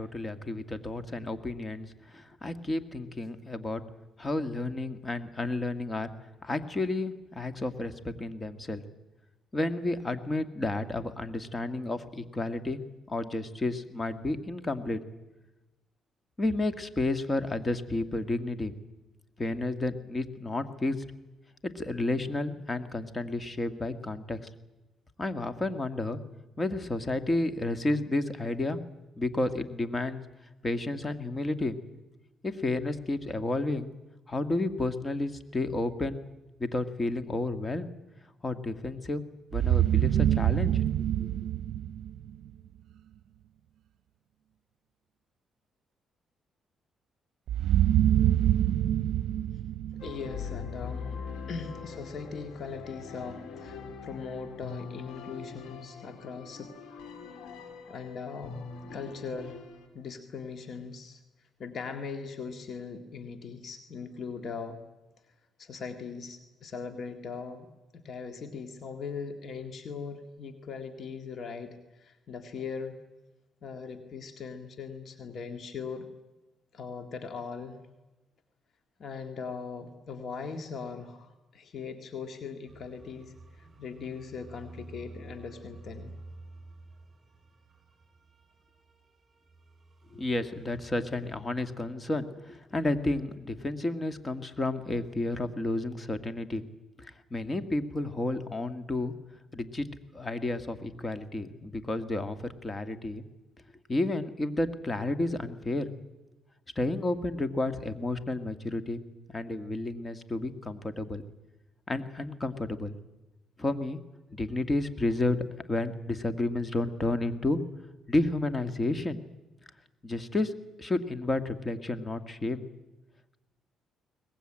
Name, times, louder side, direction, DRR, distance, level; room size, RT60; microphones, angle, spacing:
voice 1, 0.0-3.8 4.2-6.1 6.4-8.8 9.5-12.8 13.1-15.0 16.4-18.7 19.4-21.0 21.6-24.4 25.2-26.2 26.6-28.8 29.2-30.2 30.6-31.8 32.4-33.9 34.3-36.2 36.6-37.9 38.4-39.2 39.5-40.8 41.2-41.3 90.1-96.6 97.0-99.1 99.5-99.9 100.1-103.2 103.9-105.9 106.8-109.0 109.3-111.2 111.9-113.0 113.6-114.0 114.3-117.6 118.1-119.2 120.0-122.6, left 2 dB, 25° left, 10 dB, 1.9 m, -31 dB
sound 1, 39.5-42.5 47.5-50.7, right 12 dB, 70° right, 0.7 m, -25 dB
sound 2, 50.0-59.9, left 5 dB, 85° left, 3.6 m, -42 dB
voice 2, 50.0-56.7 57.9-58.6 58.9-59.6 59.9-61.2 61.6-64.8 65.6-67.7 67.9-73.0 73.6-76.1 76.7-77.8 79.0-86.1, left 5 dB, 55° left, 6 dB, 2.1 m, -40 dB
sound 3, 82.7-91.4, right 2 dB, 30° right, 7.9 m, -51 dB
22.5 x 19.5 x 9.0 m, 1.1 s
cardioid pair, 90°, 0 cm